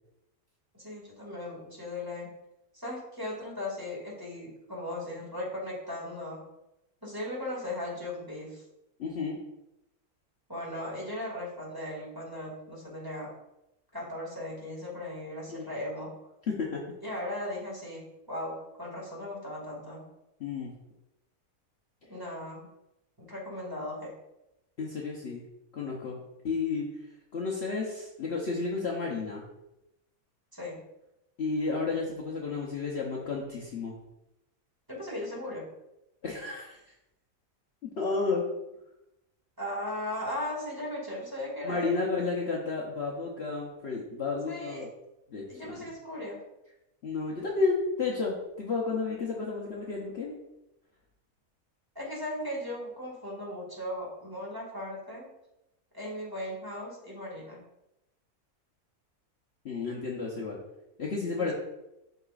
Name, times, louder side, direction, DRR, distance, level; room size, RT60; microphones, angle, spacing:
voice 1, 0.8-2.3 2.7-6.4 7.0-8.6 10.5-13.3 13.9-16.1 17.0-20.1 22.1-22.7 23.2-24.1 30.5-30.8 34.9-35.7 39.6-42.0 44.5-44.9 45.5-46.4 52.0-55.3 55.9-57.6 61.4-61.5, left 1 dB, 15° right, -4 dB, 2.1 m, -37 dB
voice 2, 9.0-9.4 15.5-15.7 16.5-16.8 20.4-20.7 24.8-25.4 25.7-26.2 26.4-26.9 27.3-29.4 31.4-34.0 36.2-36.8 37.8-38.4 41.6-44.9 45.3-45.9 47.0-50.4 59.6-60.6 61.0-61.5, left 4 dB, 50° left, -3 dB, 1.0 m, -32 dB
11.5 x 4.0 x 2.5 m, 0.91 s
omnidirectional pair, 1.6 m